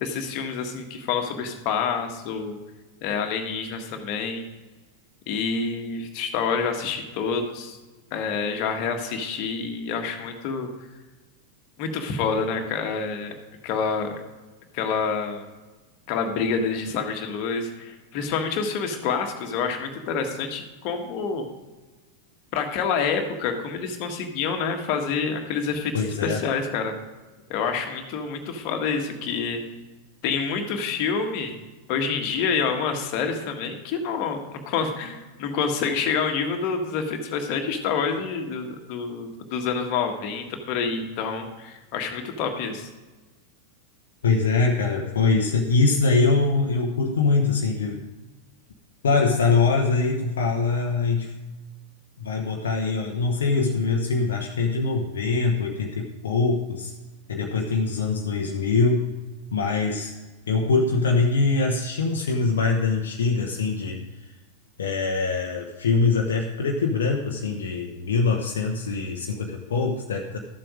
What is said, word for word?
esses filmes assim que falam sobre espaço, é, alienígenas também. E Star Wars eu já assisti todos, é, já reassisti e acho muito, muito foda, né, cara? É, Aquela, aquela, aquela briga deles de sabre de luz. Principalmente os filmes clássicos, eu acho muito interessante como, para aquela época, como eles conseguiam, né, fazer aqueles efeitos Pois é. especiais, cara. Eu acho muito, muito foda isso, que tem muito filme, hoje em dia, e algumas séries também, que não, não, con- não consegue chegar ao nível do- dos efeitos especiais de Star Wars e do- do- dos anos noventa por aí. Então, eu acho muito top isso. Pois é, cara, foi isso. Isso daí eu, eu curto muito, assim, viu? Claro, Star Wars aí tu fala, a gente vai botar aí, ó, não sei os primeiros filmes, acho que é de noventa oitenta e poucos, e depois tem dos anos dois mil, mas eu curto também de assistir uns filmes mais da antiga, assim, de é, filmes até preto e branco, assim, de mil novecentos e cinquenta e cinquenta e poucos, década,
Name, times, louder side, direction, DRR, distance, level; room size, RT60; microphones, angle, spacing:
voice 1, 0.0-2.6 3.0-4.5 5.3-7.8 8.1-10.7 11.8-13.4 13.6-14.1 14.7-15.5 16.1-21.5 22.5-26.9 27.5-29.6 30.2-31.6 31.9-42.9, left 5 dB, 45° left, 4 dB, 1.6 m, -27 dB
voice 2, 25.9-26.4 44.2-48.0 49.0-51.4 52.2-56.9 57.3-59.1 59.5-60.1 60.5-64.3 64.8-70.4, left 4 dB, 65° left, 1 dB, 1.0 m, -23 dB
13.5 x 7.7 x 5.0 m, 1.2 s
figure-of-eight pair, 90°, 0 cm